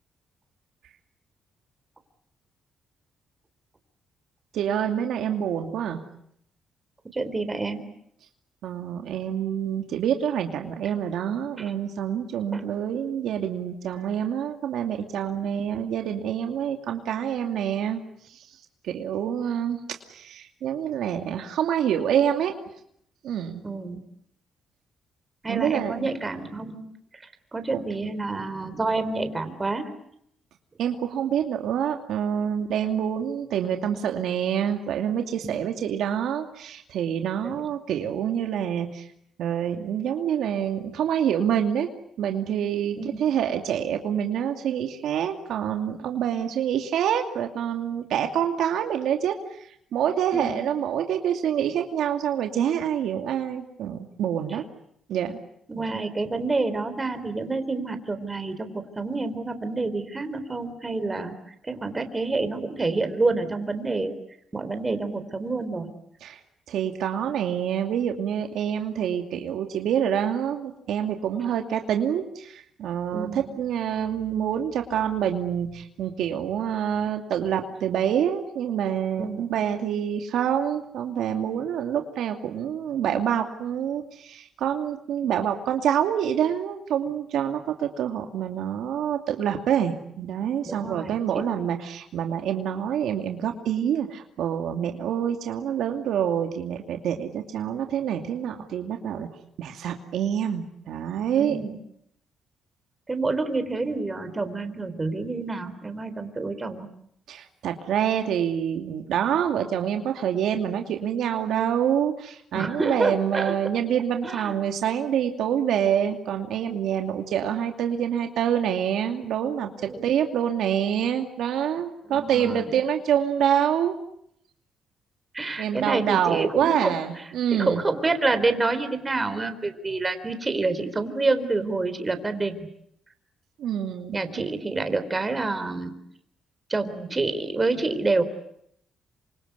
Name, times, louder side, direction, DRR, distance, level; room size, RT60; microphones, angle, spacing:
voice 1, 4.5-6.0 8.6-18.0 18.3-18.5 18.8-22.5 23.2-23.6 25.5-25.9 27.7-28.2 30.8-39.1 39.4-41.9 42.2-49.4 49.9-54.7 55.1-55.4 66.2-66.4 66.7-99.3 99.6-101.6 107.3-124.0 125.6-127.8 133.6-134.2, right 9 dB, 75° right, 5 dB, 2.5 m, -26 dB
voice 2, 7.1-7.8 11.6-11.7 12.5-12.6 15.3-15.4 23.6-24.0 25.4-26.8 27.5-29.9 35.4-35.6 37.4-37.6 43.0-43.2 50.3-50.6 55.7-61.3 61.7-64.1 64.5-65.9 73.1-73.5 79.2-79.5 90.6-91.4 101.4-101.7 103.1-106.9 112.5-113.5 114.2-114.5 119.9-120.0 122.1-122.7 125.3-126.9 127.5-132.7 134.1-135.9 136.7-138.2, right 3 dB, 25° right, 9 dB, 4.0 m, -28 dB
27.5 x 25.5 x 8.2 m, 0.72 s
cardioid pair, 90°, 0 cm